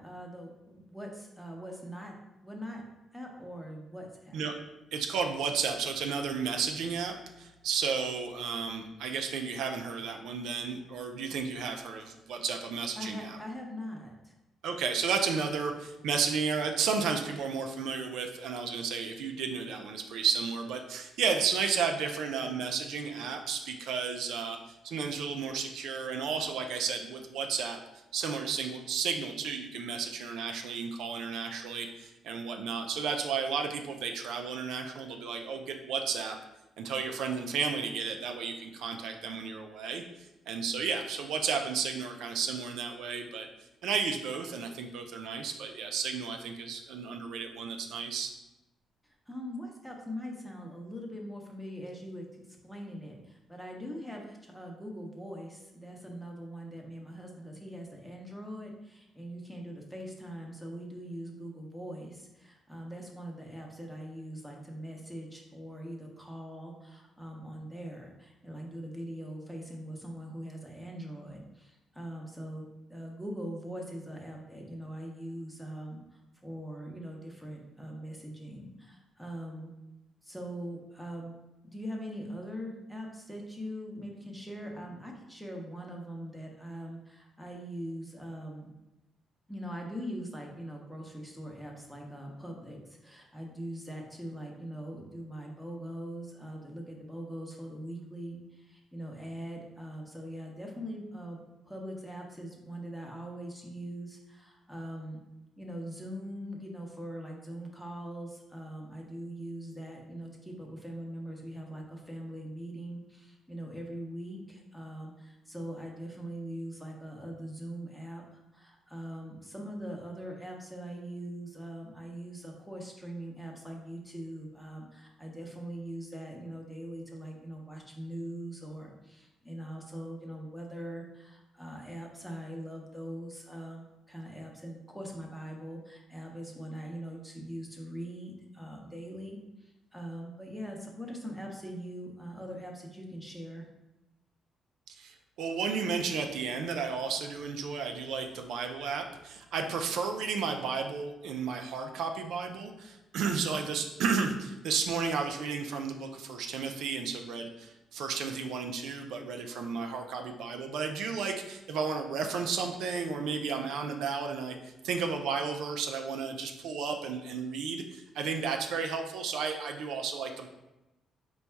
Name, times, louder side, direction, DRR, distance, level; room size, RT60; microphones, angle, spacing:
voice 1, 0.0-2.2 2.4-2.8 3.1-4.4 13.0-14.3 49.3-79.7 80.2-81.4 81.6-88.7 89.5-105.2 105.6-118.3 118.5-143.7, equal, ahead, 0 dB, 0.8 m, -42 dB
voice 2, 4.9-13.4 14.6-24.6 24.8-27.8 28.1-36.4 36.8-40.0 40.5-43.5 43.8-48.3 145.0-170.5, right 5 dB, 80° right, 4 dB, 0.4 m, -33 dB
4.0 x 2.3 x 4.5 m, 0.98 s
cardioid pair, 90°, 0 cm